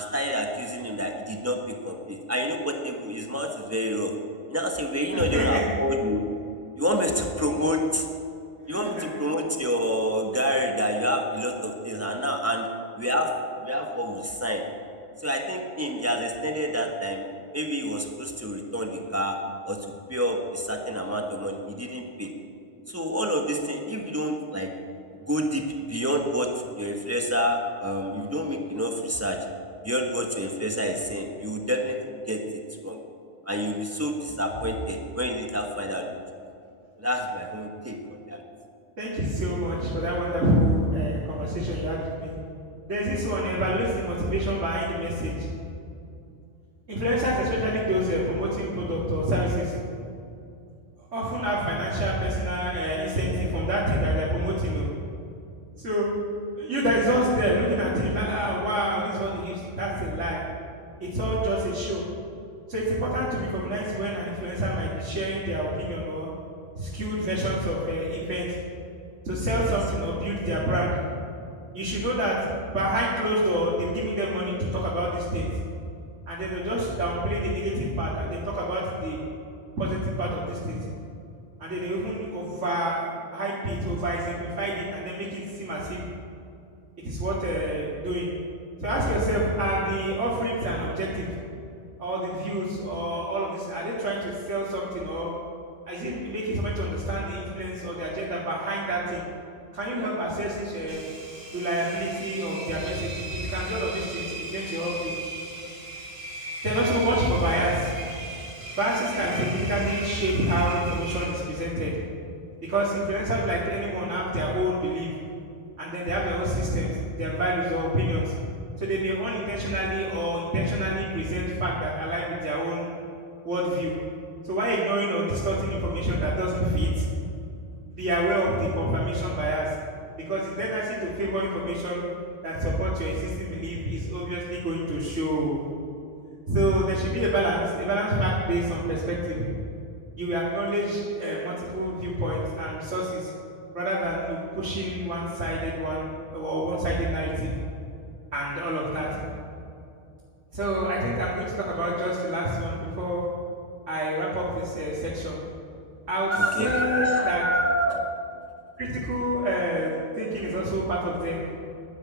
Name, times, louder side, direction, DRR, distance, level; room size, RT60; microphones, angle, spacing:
voice 1, 0.0-4.1 4.5-6.2 6.8-8.0 8.7-12.7 13.0-13.3 13.6-14.6 15.2-17.3 17.5-19.4 19.7-19.8 20.1-22.3 22.9-24.7 25.3-26.5 26.8-29.4 29.8-32.0 32.3-32.4 32.8-33.0 33.5-36.1 37.0-38.0 38.3-38.4 69.6-69.7 109.3-109.4 156.3-158.0, equal, 10° right, 2 dB, 1.3 m, -27 dB
voice 2, 5.1-5.6 8.7-9.1 39.0-42.3 42.9-45.5 46.9-49.7 51.1-54.9 55.8-56.1 56.6-60.4 61.0-62.0 62.7-66.3 66.8-68.5 69.2-70.9 71.7-72.5 72.7-75.5 76.3-79.2 79.8-80.8 81.6-86.0 87.0-88.3 88.8-91.3 92.0-95.3 95.9-99.2 99.7-101.0 101.5-105.1 106.6-107.9 108.8-111.9 112.6-115.1 115.8-118.3 118.8-122.9 123.4-123.9 124.5-127.0 128.0-129.7 130.3-132.0 132.4-135.6 136.5-139.5 140.2-143.3 143.7-146.0 146.3-147.5 148.3-149.2 150.5-153.2 153.9-155.4 156.1-156.3 156.6-157.4 158.8-161.4, right 1 dB, 75° right, -6 dB, 2.6 m, -27 dB
Engine, 100.9-111.7, right 2 dB, 50° right, 3.3 m, -38 dB
12.0 x 10.0 x 7.3 m, 2.5 s
omnidirectional pair, 1.3 m